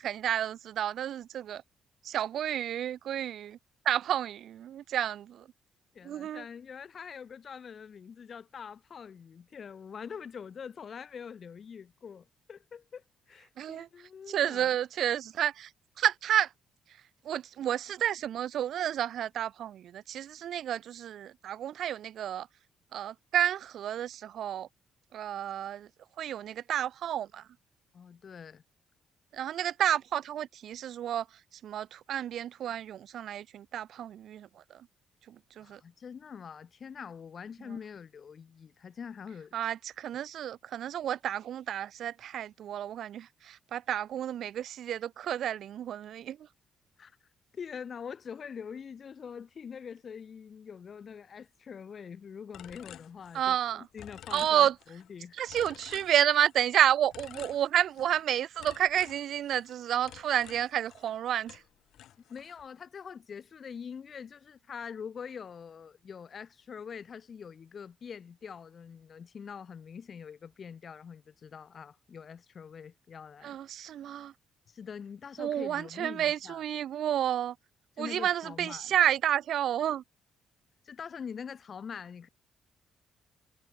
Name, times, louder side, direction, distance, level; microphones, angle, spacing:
voice 1, 0.0-1.6 2.0-3.6 3.8-5.5 6.0-6.4 13.6-13.9 14.3-15.7 16.0-16.5 17.2-22.5 22.9-24.7 25.1-25.9 26.2-27.4 29.3-31.2 31.6-34.5 35.3-35.8 39.5-46.4 53.3-53.9 54.3-54.7 55.4-61.6 73.4-74.3 75.4-77.5 78.0-80.0, right 10 dB, 70° right, 1.1 m, -30 dB
voice 2, 5.9-14.8 27.9-28.6 35.6-39.7 47.0-47.1 47.5-55.4 62.3-73.6 74.7-76.6 78.0-78.9 80.8-82.3, left 6 dB, 50° left, 6.5 m, -44 dB
sound 1, 52.5-53.7 54.0-55.1 55.5-56.7 57.1-58.2 58.6-61.2 61.5-62.6, left 12 dB, 75° left, 3.8 m, -50 dB
cardioid pair, 90°, 0 cm